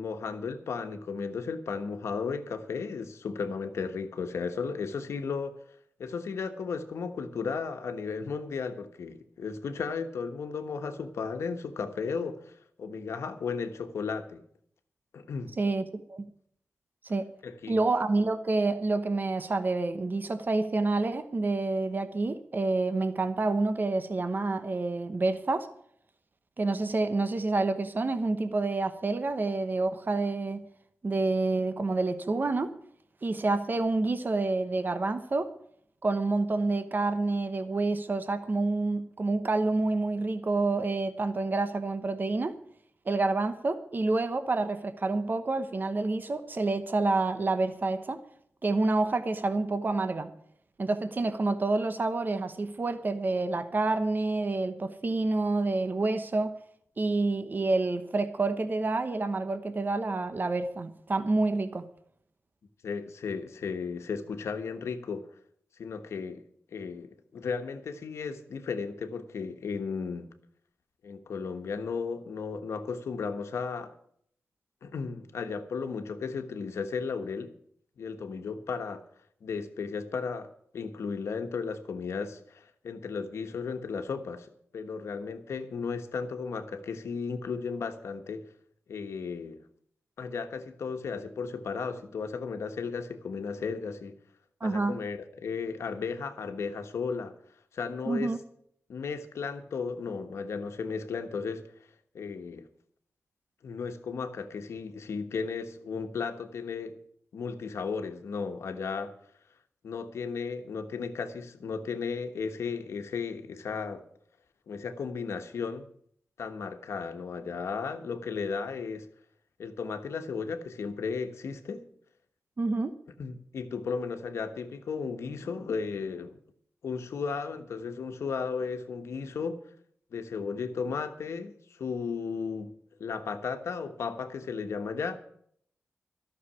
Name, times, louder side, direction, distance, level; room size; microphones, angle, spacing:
voice 1, 0.0-5.6 6.0-14.4 15.1-15.5 17.4-17.8 62.8-65.2 65.8-66.4 66.7-70.3 71.0-73.9 74.8-77.5 78.0-79.0 79.4-88.4 88.9-89.6 90.2-94.1 94.6-97.3 97.7-98.3 98.9-101.6 102.1-102.7 103.6-106.9 107.3-109.1 109.8-114.1 114.7-115.8 116.4-119.1 119.6-121.8 123.2-126.4 126.8-129.6 130.1-132.7 133.0-135.2, left 5 dB, 90° left, 1.2 m, -35 dB
voice 2, 15.6-16.3 17.0-17.3 17.7-25.7 26.6-30.6 31.0-32.7 33.2-35.5 36.0-42.6 43.1-48.2 48.6-50.3 50.8-56.6 57.0-61.9 94.6-95.0 98.0-98.4 122.6-122.9, right 3 dB, 45° right, 1.1 m, -28 dB
13.0 x 6.7 x 9.9 m
cardioid pair, 70°, 5 cm